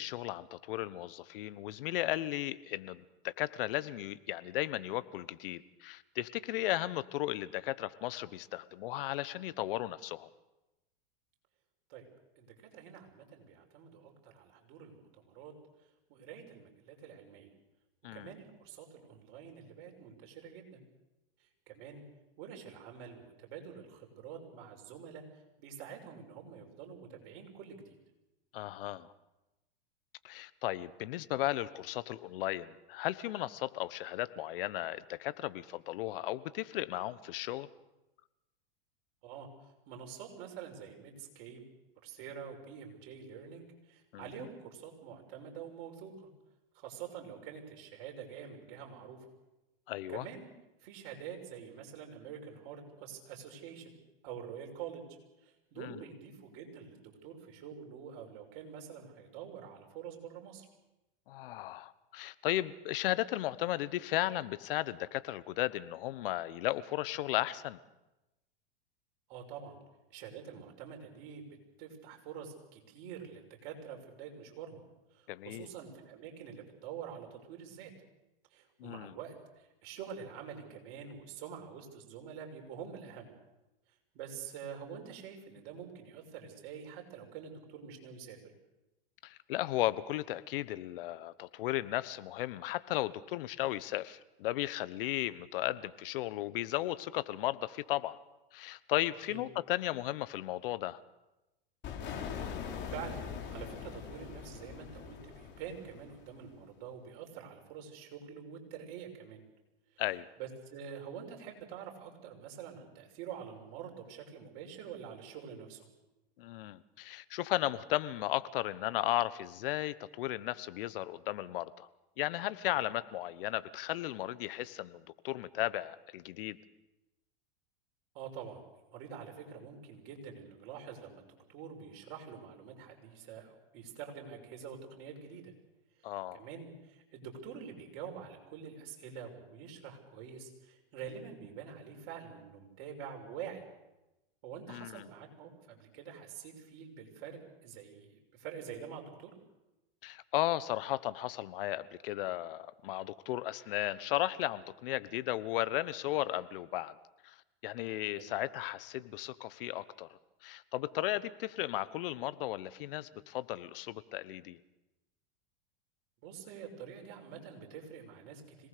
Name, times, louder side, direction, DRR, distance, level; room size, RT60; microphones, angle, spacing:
voice 1, 0.0-10.3 18.0-18.3 28.5-29.1 30.2-37.7 44.1-44.2 49.9-50.2 55.8-56.0 61.3-67.8 75.3-75.7 78.8-79.1 89.2-98.2 98.5-101.0 110.0-110.3 116.4-121.9 122.2-126.6 136.0-136.4 144.7-145.1 150.0-156.9 157.2-157.4 157.6-160.1 160.4-164.6, left 15 dB, 65° left, 16 dB, 1.2 m, -35 dB
voice 2, 12.4-15.5 16.1-17.5 18.1-20.8 21.4-22.0 22.4-28.0 39.2-41.6 42.0-46.3 46.7-49.3 50.1-50.5 50.8-53.9 54.2-55.0 55.4-60.7 69.3-69.8 70.1-74.8 75.1-77.9 78.5-83.3 84.1-88.4 99.3-99.4 102.9-109.4 109.9-110.0 110.4-115.9 122.7-122.8 128.1-128.6 128.9-135.5 136.0-143.6 144.4-149.3 158.2-158.3 166.2-168.7, right 7 dB, 55° right, 2 dB, 6.3 m, -47 dB
sound 1, 101.8-106.5, left 7 dB, 40° left, 4.2 m, -42 dB
26.5 x 19.0 x 6.8 m, 0.98 s
hypercardioid pair, 110°, 29 cm